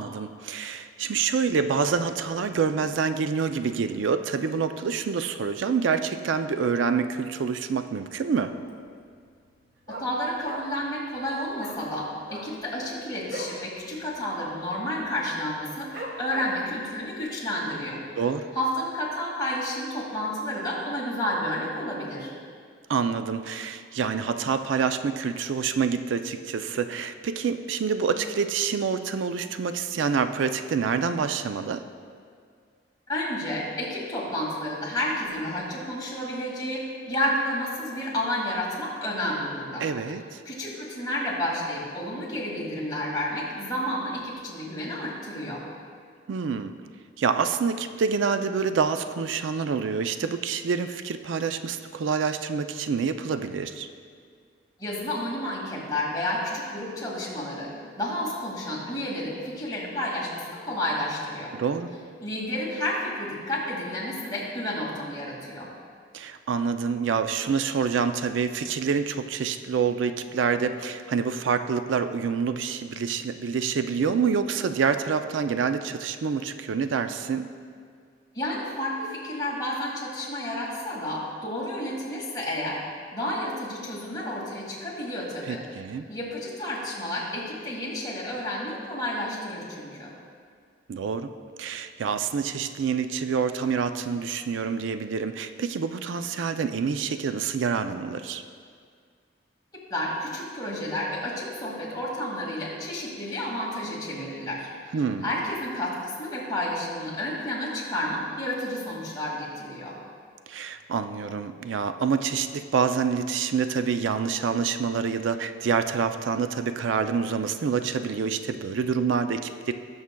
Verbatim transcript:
aldım. Şimdi şöyle, bazen hatalar görmezden geliniyor gibi geliyor. Tabii bu noktada şunu da soracağım. Gerçekten bir öğrenme kültürü oluşturmak mümkün mü? Hataları kabullenmek kolay olmasa da ekipte açık iletişim ve küçük hataların normal karşılanması öğrenme kültürünü güçlendiriyor. Doğru. Haftalık hata paylaşım toplantıları da buna güzel bir örnek olabilir. Anladım. Yani hata paylaşma kültürü hoşuma gitti açıkçası. Peki şimdi bu açık iletişim ortamı oluşturmak isteyenler pratikte nereden başlamalı? Önce ekip toplantılarında herkesin rahatça konuşulabileceği, yargılamasız bir alan yaratmak önemli burada. Evet. Küçük rutinlerle başlayıp olumlu geri bildirimler vermek zamanla ekip içinde güveni arttırıyor. Hmm. Ya aslında ekipte genelde böyle daha az konuşanlar oluyor. İşte bu kişilerin fikir paylaşmasını kolaylaştırmak için ne yapılabilir? Yazılı anonim anketler veya küçük grup çalışmaları daha az konuşan üyelerin fikirlerini paylaşmasını kolaylaştırıyor. Doğru. Liderin her fikri dikkatle dinlemesi de güven ortamı yaratıyor. Anladım. Ya şunu soracağım tabii. Fikirlerin çok çeşitli olduğu ekiplerde hani bu farklılıklar uyumlu bir şey birleşe- birleşebiliyor mu yoksa diğer taraftan genelde çatışma mı çıkıyor? Ne dersin? Yani farklı fikirler bazen çatışma yaratsa da doğru yönetilirse eğer daha yaratıcı çözümler ortaya çıkabiliyor tabii. Peki. Yapıcı tartışmalar ekipte yeni şeyler öğrenmeyi kolaylaştırır çünkü. Doğru. Ya aslında çeşitli yenilikçi bir ortam yarattığını düşünüyorum diyebilirim. Peki bu potansiyelden en iyi şekilde nasıl yararlanılır? Ekipler küçük projeler ve açık sohbet ortamlarıyla çeşitliliği avantaja çevirirler. Hmm. Herkesin katkısını ve paylaşımını ön plana çıkarmak yaratıcı sonuçlar getiriyor. Anlıyorum ya, ama çeşitlilik bazen iletişimde tabii yanlış anlaşmaları ya da diğer taraftan da tabii kararların uzamasına yol açabiliyor. İşte böyle durumlarda ekipleri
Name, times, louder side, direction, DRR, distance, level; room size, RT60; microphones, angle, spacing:
voice 1, 0.0-8.6 18.2-18.5 22.9-31.8 39.8-40.4 46.3-46.7 47.2-53.9 61.5-61.9 66.1-77.5 85.5-86.1 90.9-91.3 91.6-98.4 104.9-105.3 110.5-119.7, right 6 dB, 90° right, 10 dB, 0.4 m, -27 dB
Dog, 8.4-8.8 9.1-9.2 9.5-10.9 11.2-11.3 11.6-11.8 12.2-13.6 14.0-14.1 14.4-14.8 15.3-15.4 15.9-16.7 17.2-17.3, right 1 dB, 55° right, 1.2 m, -38 dB
voice 2, 9.9-18.0 18.5-22.3 33.1-39.8 40.4-45.6 54.8-61.5 62.2-65.7 78.3-82.8 83.1-85.6 86.1-90.1 99.9-104.9 105.2-110.0, left 1 dB, 20° left, -5 dB, 2.0 m, -31 dB
17.5 x 7.0 x 2.2 m, 2.1 s
head